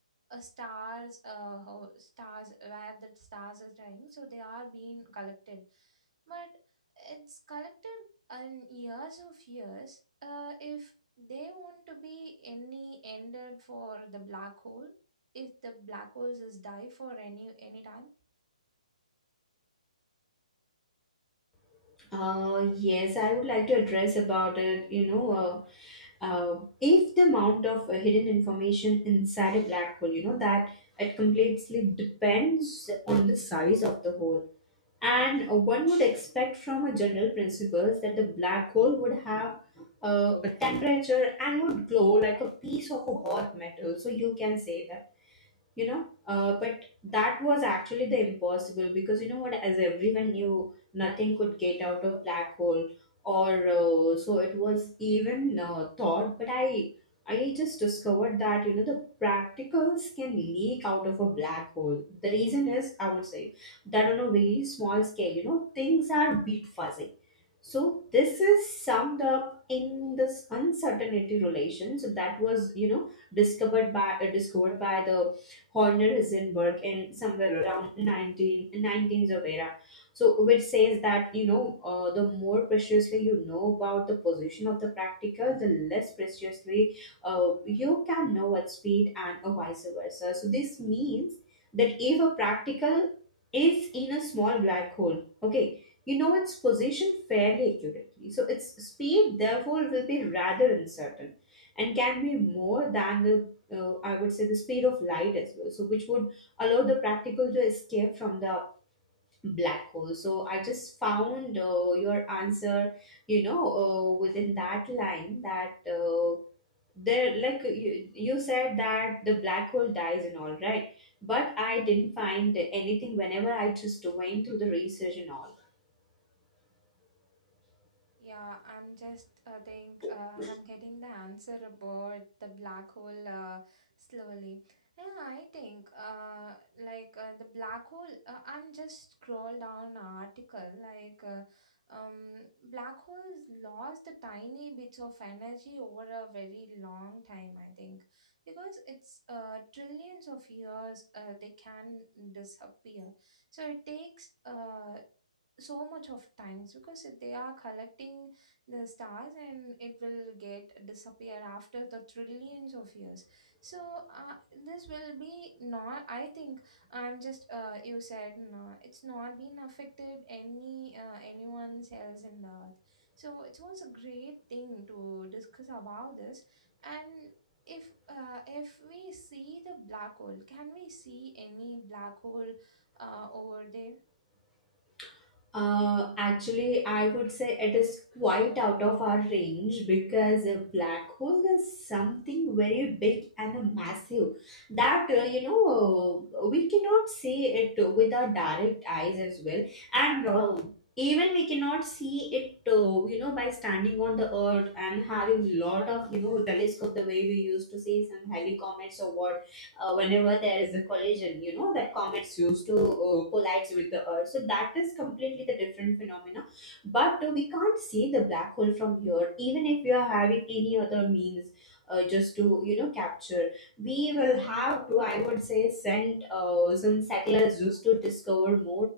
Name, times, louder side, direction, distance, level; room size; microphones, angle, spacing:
voice 1, 0.3-5.9 6.3-6.5 7.0-14.9 15.3-18.1 128.2-155.0 155.6-172.7 173.2-177.3 177.7-184.0, right 2 dB, 55° right, 1.3 m, -43 dB
voice 2, 22.1-34.5 35.0-39.6 40.0-45.0 45.8-52.9 53.2-56.9 57.3-67.1 67.6-91.3 91.7-93.1 93.5-95.8 96.1-108.7 109.4-116.4 117.0-120.9 121.2-125.5 130.0-130.1 130.4-130.5 185.0-185.1 185.5-228.9, equal, 5° left, 0.5 m, -28 dB
3.4 x 2.1 x 3.8 m
hypercardioid pair, 150°, 4 cm